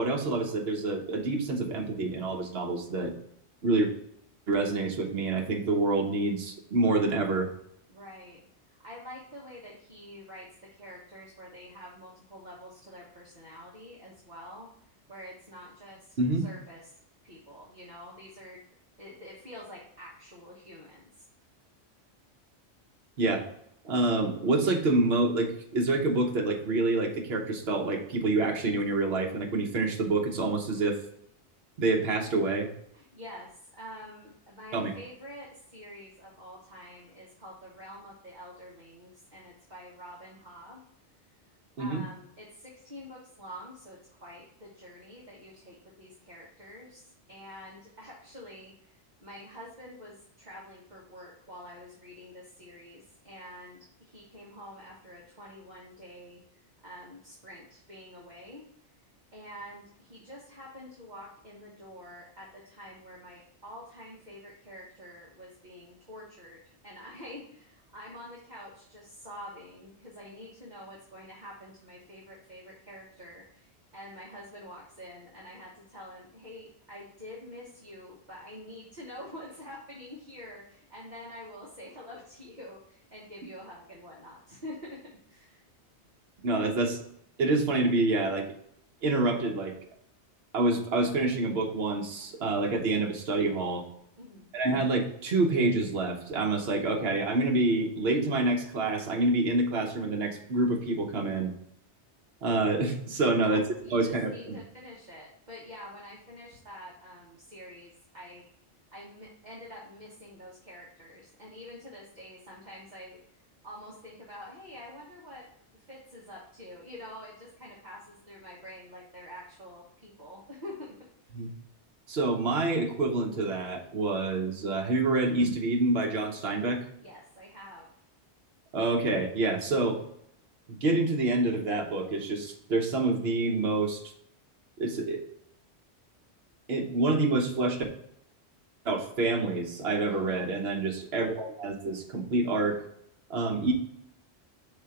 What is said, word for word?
What I also love is that there's a, a deep sense of empathy in all of his novels that really resonates with me, and I think the world needs more than ever. Right. I like the way that he writes the characters where they have multiple levels to their personality as well, where it's not just mm-hmm. surface people, you know? These are, it, it feels like actual humans. Yeah. Um, what's like the most, like, is there like a book that like really like the characters felt like people you actually knew in your real life, and like when you finish the book, it's almost as if they had passed away? Yes. Um, my Tell me. favorite series of all time is called The Realm of the Elderlings, and it's by Robin Hobb. Mm-hmm. Um, it's sixteen books long, so it's quite the journey that you take with these characters. And actually, my husband was traveling for work while I was reading this series, and he came home after a twenty-one day um, sprint being away, and he just happened to walk in the door at the time where my all-time favorite character was being tortured, and I, I'm on the couch just sobbing because I need to know what's going to happen to my favorite, favorite character. And my husband walks in, and I had to tell him, hey, I did miss you, but I need to know what's happening here, and then I will say hello to you and give you a hug and whatnot. No, that's, that's, it is funny to be, yeah, like, interrupted. Like, I was, I was finishing a book once, uh, like, at the end of a study hall, mm-hmm. and I had, like, two pages left. I'm just like, okay, I'm going to be late to my next class. I'm going to be in the classroom when the next group of people come in. Uh, so no, that's it's always kind of. Need to finish it, but yeah, when I finished that um, series, I I m- ended up missing those characters, and even to this day, sometimes I almost think about, hey, I wonder what Fitz is up to. You know, it just kind of passes through my brain like they're actual people. So my equivalent to that was, uh, have you ever read East of Eden by John Steinbeck? Yes, I have. Okay, yeah, so. Getting to the end of that book is just, there's some of the most, it's it, it, one of the most fleshed out families I've ever read, and then just everyone has this complete arc. Um,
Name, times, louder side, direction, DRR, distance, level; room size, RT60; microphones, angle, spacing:
voice 1, 0.0-3.1 3.6-3.9 4.5-7.5 16.2-16.4 23.2-23.4 23.8-31.0 31.8-32.7 34.7-34.9 41.8-42.0 86.4-87.0 87.4-88.5 89.0-89.8 90.5-93.8 94.5-101.5 102.4-103.6 103.9-104.6 121.3-121.5 122.1-126.8 128.7-130.0 130.7-134.0 134.8-135.2 136.7-137.8 138.8-142.8 143.3-143.7, right 2 dB, 65° right, 1 dB, 1.2 m, -27 dB
voice 2, 7.9-8.4 8.7-14.7 15.1-16.2 16.4-16.9 17.2-18.6 19.0-21.0 32.9-40.8 41.8-58.6 59.3-85.0 85.3-85.6 94.2-94.6 103.4-108.4 108.9-115.5 115.7-120.9 121.3-121.4 127.0-127.9 140.1-140.6, left 1 dB, 40° right, -5 dB, 1.4 m, -47 dB
5.5 x 3.7 x 5.6 m, 0.71 s
omnidirectional pair, 1.2 m